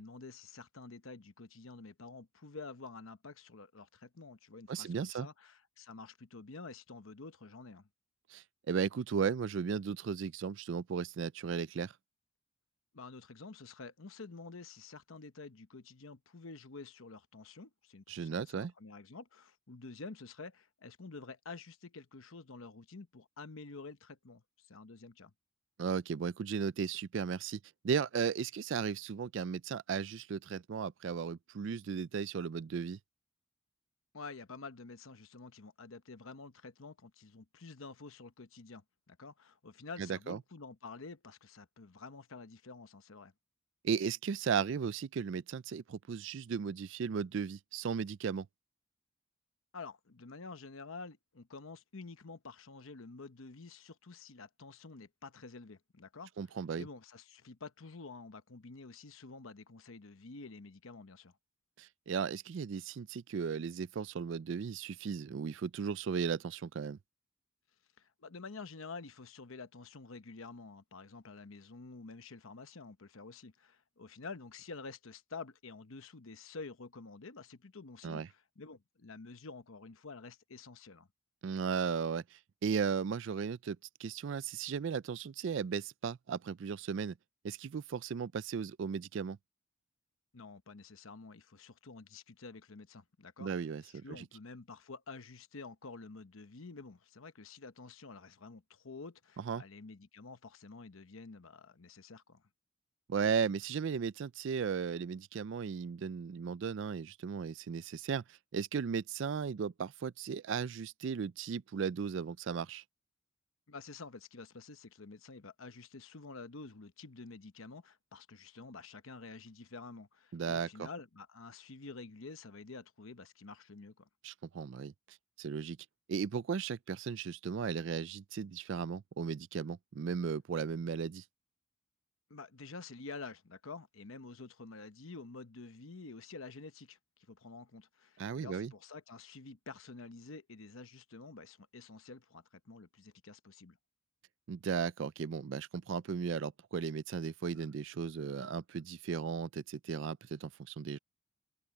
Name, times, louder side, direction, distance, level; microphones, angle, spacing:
voice 1, 0.0-7.9 12.9-25.3 34.1-43.3 49.7-56.5 56.8-61.4 68.0-81.1 90.3-102.4 113.7-124.1 132.3-137.0 137.3-143.8, left 4 dB, 75° left, 0.9 m, -49 dB
voice 2, 4.7-5.3 8.3-11.9 18.1-18.7 25.8-27.6 27.8-33.0 40.0-40.4 43.8-48.5 56.4-56.9 61.8-67.0 78.0-78.3 81.4-87.1 87.4-89.4 93.4-94.2 99.5-99.6 103.1-112.8 120.3-120.9 124.2-124.9 125.4-125.8 126.1-131.2 138.2-138.7 144.5-151.0, right 6 dB, 60° right, 0.3 m, -36 dB
head